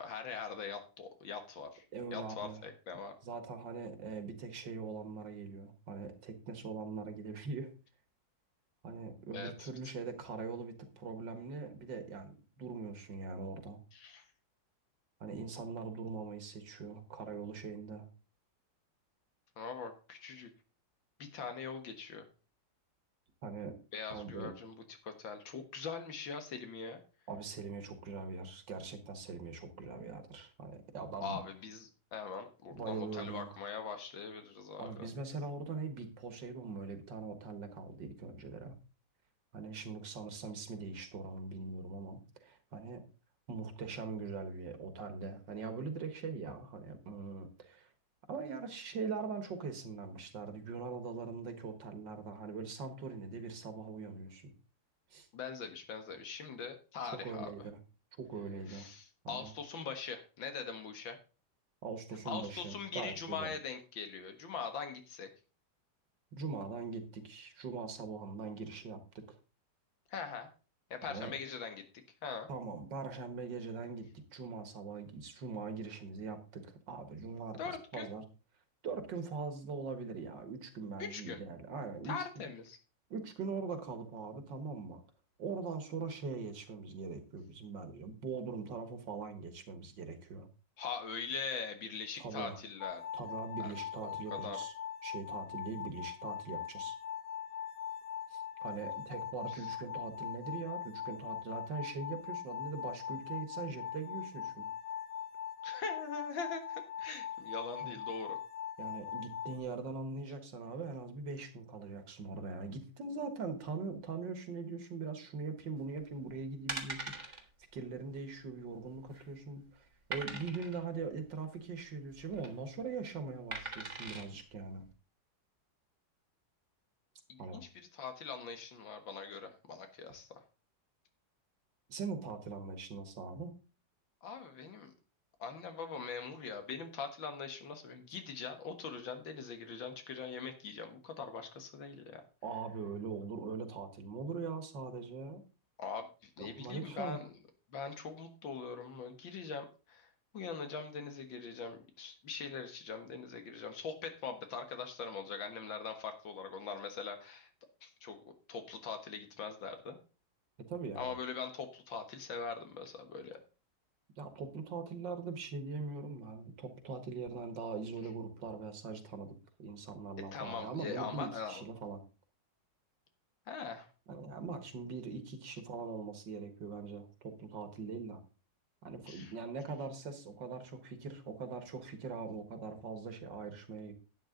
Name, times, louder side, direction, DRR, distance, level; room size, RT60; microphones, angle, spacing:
voice 1, 0.0-1.9 2.1-3.1 9.3-9.7 13.9-14.3 19.6-20.5 21.2-22.3 23.9-24.7 25.0-27.0 31.2-35.1 55.3-57.5 58.7-61.2 62.3-65.3 70.1-70.5 70.9-71.8 72.2-72.5 77.6-78.1 81.0-81.4 82.0-82.8 90.8-93.0 93.6-93.7 94.0-94.6 99.5-99.7 105.6-108.4 127.3-130.4 134.2-134.9 135.4-142.2 145.8-147.3 147.7-157.5 157.8-158.2 158.5-160.0 161.0-163.4 170.3-171.6 173.5-173.9 179.1-179.3, left 5 dB, 85° left, 7 dB, 2.3 m, -42 dB
voice 2, 1.9-2.6 3.2-7.7 8.8-13.8 15.2-18.1 23.4-23.8 24.1-24.5 27.3-31.5 32.7-33.5 34.8-38.8 39.5-43.0 43.5-47.9 48.3-54.5 55.1-55.3 57.1-57.8 58.2-58.9 59.2-59.5 61.8-63.5 66.3-69.3 71.1-71.3 72.5-78.2 78.8-82.5 83.1-85.0 85.4-90.5 92.2-92.6 93.1-94.7 95.0-97.0 98.3-104.7 107.8-108.0 108.8-117.5 117.7-124.9 127.4-127.6 131.9-133.5 142.4-145.4 146.4-147.2 160.7-161.1 164.2-172.0 174.1-178.2 178.8-183.9, right 4 dB, 70° right, 8 dB, 2.2 m, -42 dB
sound 1, 92.8-109.6, left 9 dB, 70° left, 1.6 m, -42 dB
sound 2, 116.0-116.2 116.7-117.4 117.8-117.9 118.2-118.3 118.9-119.3 120.1-120.8 122.1-122.5 123.5-124.3 124.9-125.0, right 3 dB, 25° right, 1.5 m, -41 dB
11.5 x 9.0 x 3.9 m, 0.33 s
omnidirectional pair, 2.0 m